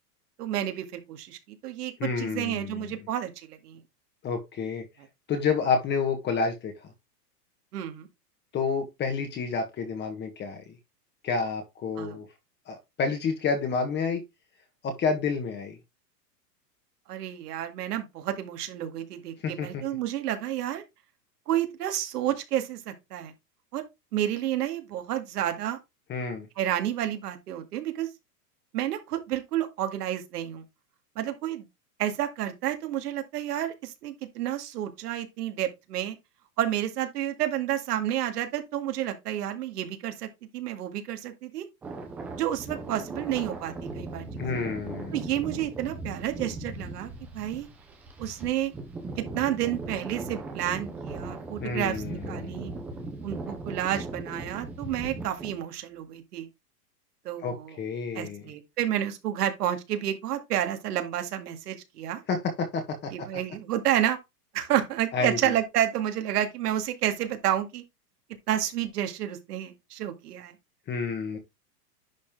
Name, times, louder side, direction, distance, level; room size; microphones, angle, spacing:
voice 1, 0.4-3.8 7.7-8.1 11.9-12.2 17.1-20.8 21.5-23.3 23.7-23.8 24.1-25.8 26.6-28.1 28.7-30.7 31.2-31.7 32.0-36.2 36.6-41.6 42.4-44.3 45.1-47.7 48.2-48.7 49.2-52.7 53.2-56.5 57.2-57.8 58.1-62.2 63.1-64.2 64.5-67.8 68.5-70.5, right 11 dB, 70° right, 2.2 m, -30 dB
voice 2, 2.0-2.9 4.2-4.8 5.3-6.9 8.5-10.8 11.2-12.3 12.7-14.2 14.8-15.8 19.4-19.8 26.1-26.5 44.4-45.1 51.6-52.5 57.4-58.5 62.3-63.1 65.1-65.5 70.9-71.4, left 5 dB, 20° left, 1.3 m, -29 dB
sound 1, 41.8-55.6, right 2 dB, 5° right, 0.3 m, -38 dB
10.5 x 4.2 x 3.6 m
supercardioid pair, 145°, 48 cm